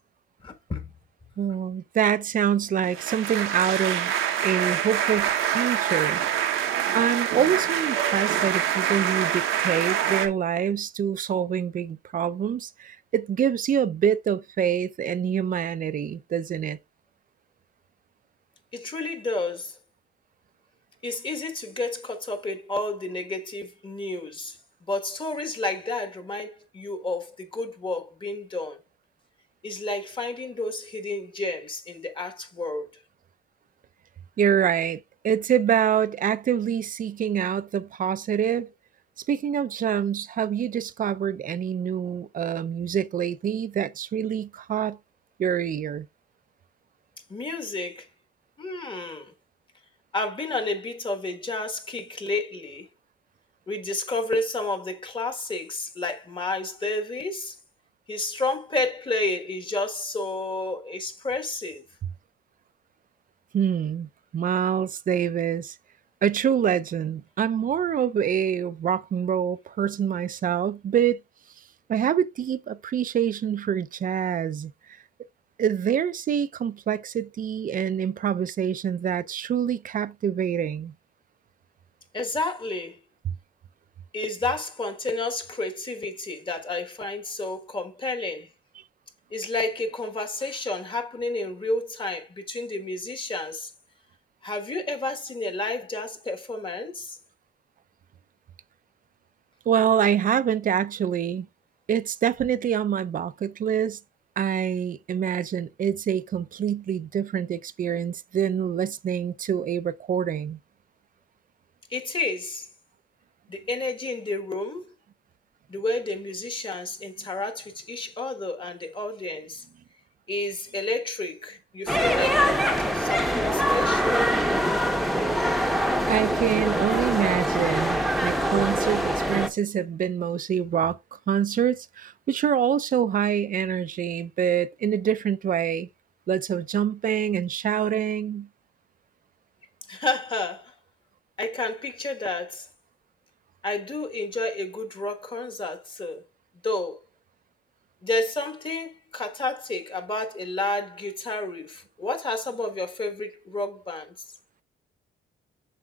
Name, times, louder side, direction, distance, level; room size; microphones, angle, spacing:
voice 1, 0.4-0.9 18.7-19.8 21.0-24.6 24.9-28.8 29.6-32.9 47.3-48.1 48.6-49.3 50.1-52.9 53.7-57.6 58.1-61.8 82.1-83.0 84.1-88.5 89.3-93.7 94.4-97.2 111.9-112.7 113.5-114.9 115.7-119.6 120.3-124.3 139.9-140.7 141.4-142.7 143.6-146.2 146.6-147.0 148.0-154.1, left 2 dB, 25° left, 1.3 m, -30 dB
voice 2, 1.4-4.1 4.4-6.2 6.6-16.8 34.4-38.7 39.2-45.0 45.4-46.1 63.5-65.8 66.2-71.2 71.9-74.7 75.6-80.9 83.2-83.3 99.7-101.5 101.9-104.0 104.4-110.6 126.1-135.9 136.3-138.5, right 9 dB, 45° right, 0.5 m, -26 dB
sound 1, 2.8-10.3, right 10 dB, 85° right, 1.0 m, -25 dB
sound 2, 121.9-129.5, equal, ahead, 0.8 m, -24 dB
7.6 x 5.9 x 2.3 m
cardioid pair, 90°, 20 cm